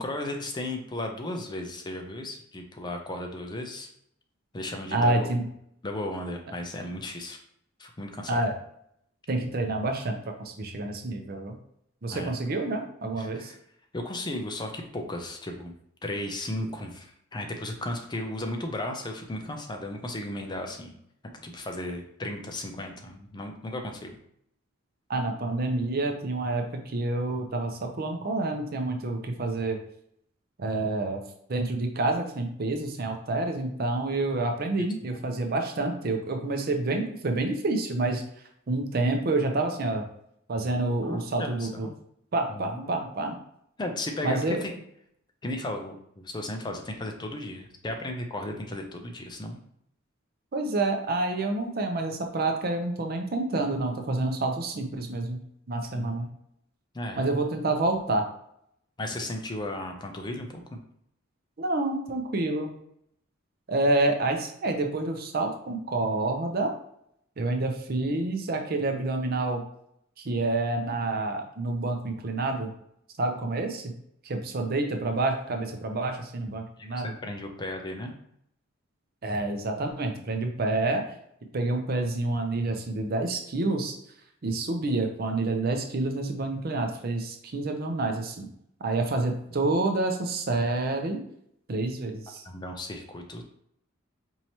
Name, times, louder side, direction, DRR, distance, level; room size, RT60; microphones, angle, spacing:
voice 1, 0.0-3.9 4.5-5.3 5.8-7.4 7.8-8.4 12.1-12.3 13.2-13.6 13.9-15.7 16.0-20.9 21.4-24.2 41.0-41.9 42.5-43.1 43.8-44.7 45.4-49.6 56.0-56.1 56.9-57.2 59.0-60.8 77.0-78.1 92.4-93.4, left 1 dB, 20° left, 3 dB, 0.5 m, -35 dB
voice 2, 4.9-5.4 8.3-8.5 9.3-11.6 12.0-13.5 25.1-29.8 30.6-31.2 31.5-38.2 38.7-40.1 40.5-41.9 42.3-43.4 44.2-44.6 50.5-55.4 55.7-56.3 57.2-58.3 61.6-62.7 63.7-66.7 67.4-69.6 70.2-72.7 73.2-73.9 74.2-77.1 79.2-81.0 81.5-83.9 84.4-88.5 88.8-91.2 91.7-92.4, right 2 dB, 50° right, 4 dB, 0.6 m, -28 dB
4.6 x 2.8 x 2.8 m, 0.73 s
head